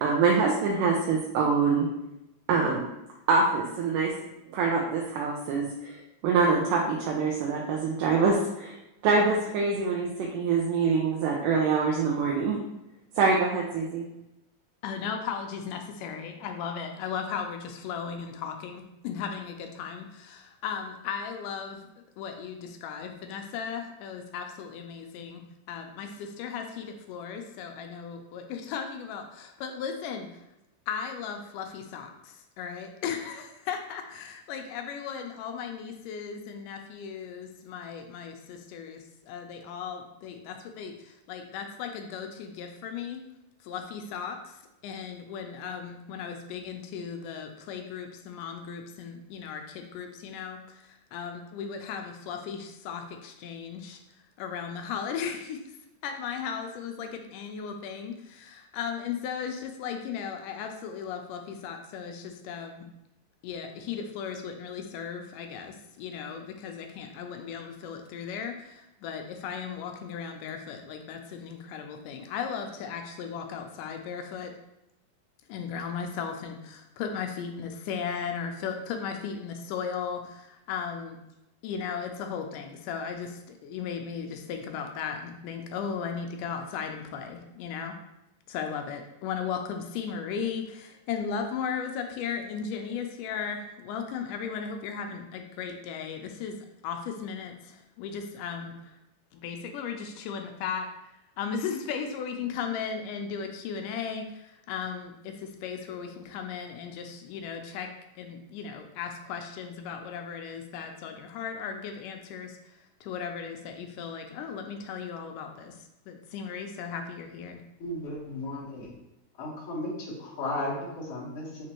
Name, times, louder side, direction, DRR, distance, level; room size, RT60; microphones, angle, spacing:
voice 1, 0.0-1.9 2.5-2.8 3.3-4.1 4.5-6.0 6.2-8.8 9.0-12.6 13.2-14.0, right 4 dB, 80° right, -2 dB, 2.1 m, -25 dB
voice 2, 14.8-21.8 22.2-30.3 30.9-43.2 43.6-44.6 44.8-54.0 54.4-55.7 56.0-62.9 63.4-74.5 75.5-81.2 81.6-88.0 88.5-96.6 96.8-99.0 99.3-100.9 101.4-115.8 116.1-117.6, left 7 dB, 80° left, 4 dB, 2.0 m, -36 dB
voice 3, 117.8-118.9 119.4-121.6, left 1 dB, 50° left, -6 dB, 1.9 m, -35 dB
6.0 x 3.0 x 2.9 m, 0.90 s
omnidirectional pair, 3.8 m